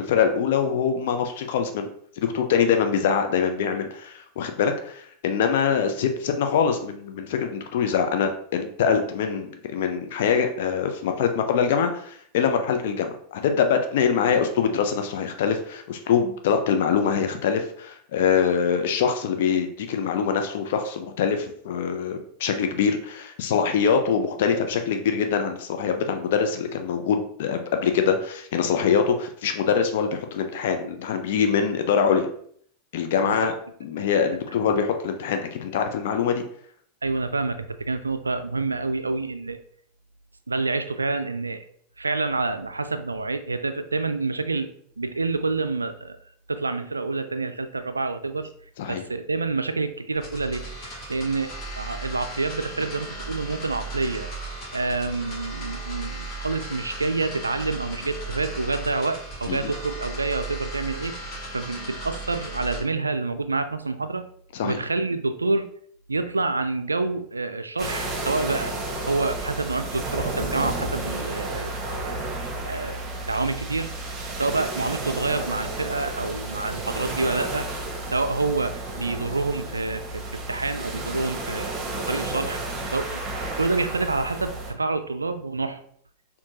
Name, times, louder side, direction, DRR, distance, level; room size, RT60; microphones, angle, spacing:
voice 1, 0.0-1.9 2.2-32.3 32.9-33.5 33.8-36.4 48.8-49.0 59.5-59.7 64.5-64.8, left 6 dB, 60° left, 5 dB, 0.6 m, -24 dB
voice 2, 37.0-39.6 40.5-41.7 42.0-44.7 45.0-46.2 46.5-48.5 48.9-61.1 61.5-64.3 64.6-65.7 66.1-68.7 69.1-72.2 72.7-73.9 74.4-77.7 78.1-81.7 82.0-82.6 82.9-83.2 83.6-85.8, right 3 dB, 85° right, 10 dB, 0.3 m, -27 dB
sound 1, 50.1-62.8, right 2 dB, 45° left, 1.5 m, -36 dB
sound 2, 67.8-84.7, right 2 dB, 30° right, 1.3 m, -32 dB
4.3 x 2.8 x 2.8 m, 0.62 s
figure-of-eight pair, 90°, 0 cm